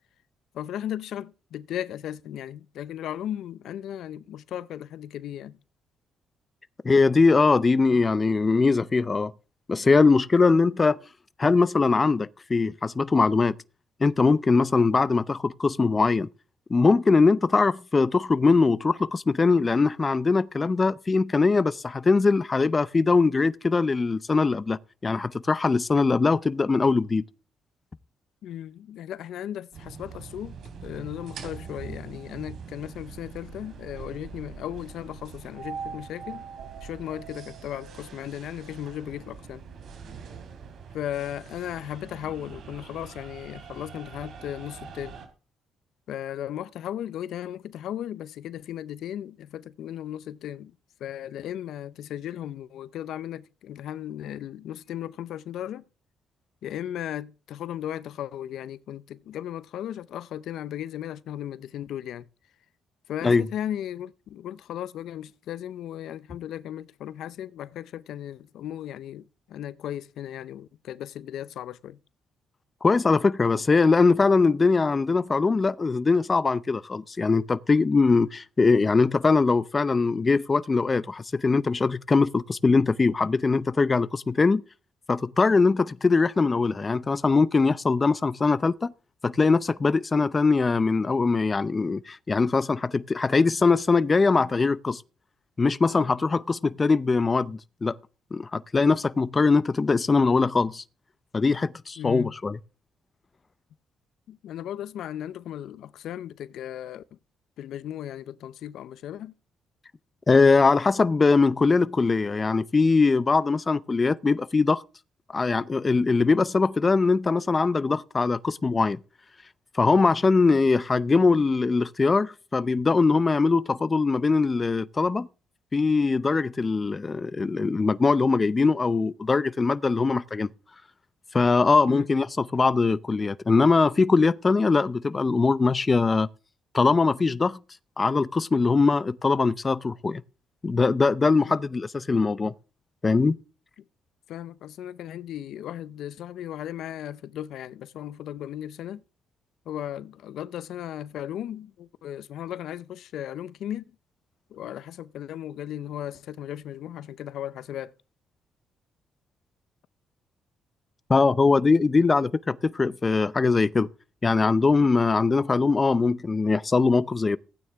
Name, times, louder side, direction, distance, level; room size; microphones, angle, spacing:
voice 1, 0.5-5.6 28.4-30.5 30.8-36.4 36.8-39.6 40.9-45.2 46.1-50.7 51.0-55.8 56.6-62.3 63.1-72.0 102.0-102.3 104.3-107.0 107.6-109.3 131.9-132.1 141.4-141.6 144.3-149.0 149.7-153.8 154.5-157.9, left 11 dB, 75° left, 0.5 m, -36 dB
voice 2, 6.8-9.3 9.7-11.0 11.4-13.6 14.0-16.3 16.7-27.2 63.2-63.4 72.8-84.6 85.1-88.9 89.2-95.0 95.6-97.9 98.3-100.8 101.3-102.6 110.3-114.8 115.3-119.0 119.7-125.3 125.7-130.5 131.3-136.3 136.7-137.6 138.0-140.2 140.6-142.5 143.0-143.4 161.1-163.9 164.2-167.4, left 4 dB, 30° left, 0.5 m, -22 dB
subway train pulls out of station, 29.7-45.3, right 6 dB, 70° right, 3.3 m, -43 dB
15.5 x 9.3 x 3.5 m
cardioid pair, 90°, 0 cm